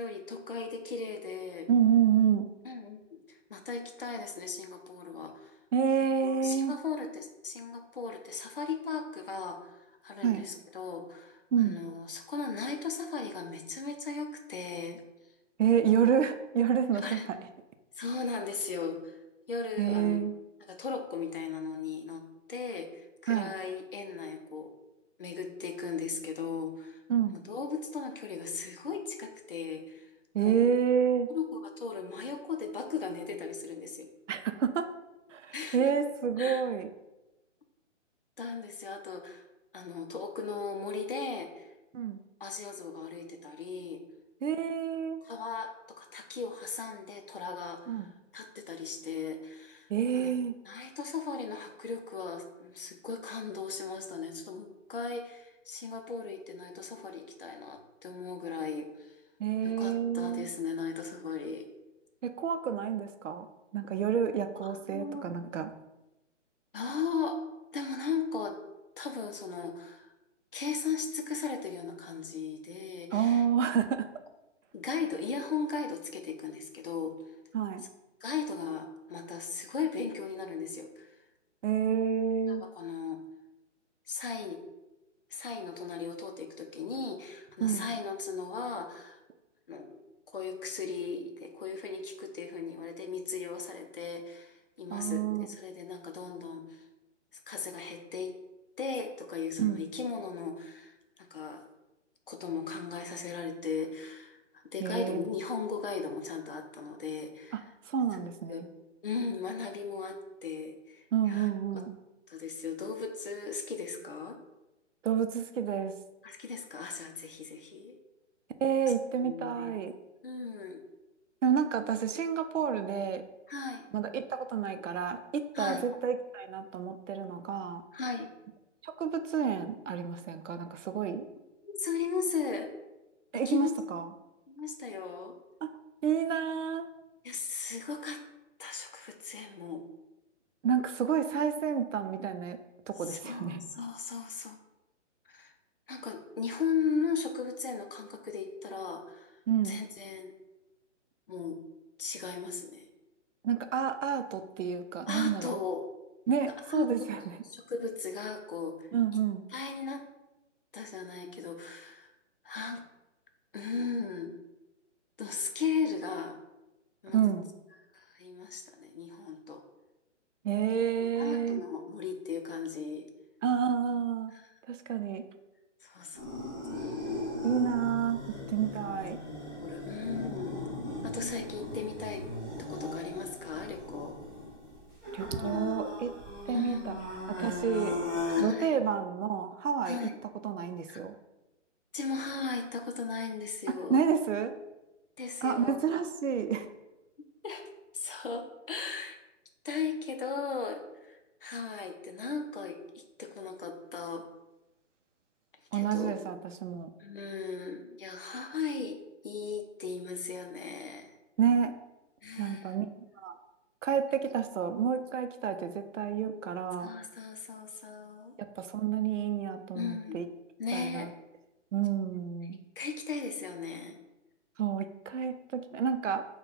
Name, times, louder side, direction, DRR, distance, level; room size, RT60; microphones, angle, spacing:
voice 1, 0.0-1.7 2.6-5.6 6.2-15.0 16.9-17.4 18.0-19.2 19.5-20.3 20.7-24.7 25.2-27.0 27.3-30.1 30.4-30.6 31.3-34.1 35.5-35.9 36.4-36.6 38.4-39.5 39.7-41.7 42.4-44.0 45.2-50.3 50.6-59.2 59.6-61.7 64.9-65.3 66.7-67.4 67.7-68.6 69.0-70.1 70.5-73.5 74.7-77.2 78.2-81.2 82.5-83.2 84.1-84.6 85.3-89.2 89.7-90.0 90.3-96.9 97.5-98.3 98.8-101.6 102.3-107.7 108.1-108.7 109.0-111.5 112.3-114.4 116.2-118.0 119.2-119.9 120.2-120.8 123.5-123.9 125.5-125.8 127.9-128.3 131.6-132.7 133.3-133.7 134.5-135.3 137.2-138.2 138.6-139.8 143.0-144.6 145.3-145.5 145.9-149.3 149.6-150.3 151.3-151.6 152.0-152.9 155.1-155.9 156.7-157.1 157.4-158.9 159.5-160.0 160.7-162.1 162.4-162.8 163.5-164.4 165.2-166.4 167.0-167.2 167.9-169.6 171.2-173.1 174.3-174.5 175.1-175.2 175.8-176.2 178.7-179.0 179.5-180.6 181.0-182.3 182.6-184.2 186.5-187.0 188.4-188.8 189.8-190.2 190.9-191.0 191.9-194.0 195.2-195.8 197.4-197.6 197.9-199.2 199.6-204.3 205.7-206.2 207.0-211.2 212.2-212.7 216.8-218.3 219.7-220.2 220.6-221.1 222.8-224.0, left 5 dB, 50° left, 5 dB, 0.5 m, -37 dB
voice 2, 1.7-2.5 5.7-6.7 10.2-10.4 11.5-11.8 15.6-17.2 19.8-20.3 23.3-23.5 27.1-27.4 30.3-31.3 34.3-34.9 35.3-36.9 41.9-42.2 44.4-45.2 47.9-48.1 49.9-50.6 59.4-60.5 62.2-63.5 63.7-65.7 73.1-74.1 77.5-77.8 81.6-82.7 87.6-87.9 94.9-95.5 99.6-99.9 104.8-105.2 107.5-107.6 107.9-108.7 111.1-111.9 115.0-115.9 118.6-119.9 121.4-123.2 123.9-127.8 128.8-131.3 133.3-134.1 135.6-135.7 136.0-136.9 140.6-142.6 142.9-143.6 149.5-149.8 153.4-155.6 156.3-157.2 158.9-159.4 167.1-167.5 170.4-171.6 173.4-174.3 174.7-175.2 177.4-179.2 185.1-186.1 186.5-186.9 187.3-188.0 188.4-190.0 190.4-191.1 193.9-194.5 195.4-196.7 205.7-206.9 211.4-211.7 212.4-213.3 213.8-216.9 218.6-220.3 220.7-221.1 221.7-222.6 224.6-226.2, right 8 dB, 90° right, 9 dB, 0.5 m, -29 dB
sound 1, 176.1-188.4, left 2 dB, 5° right, 0.6 m, -37 dB
4.1 x 2.2 x 4.0 m, 1.0 s
hypercardioid pair, 175°, 36 cm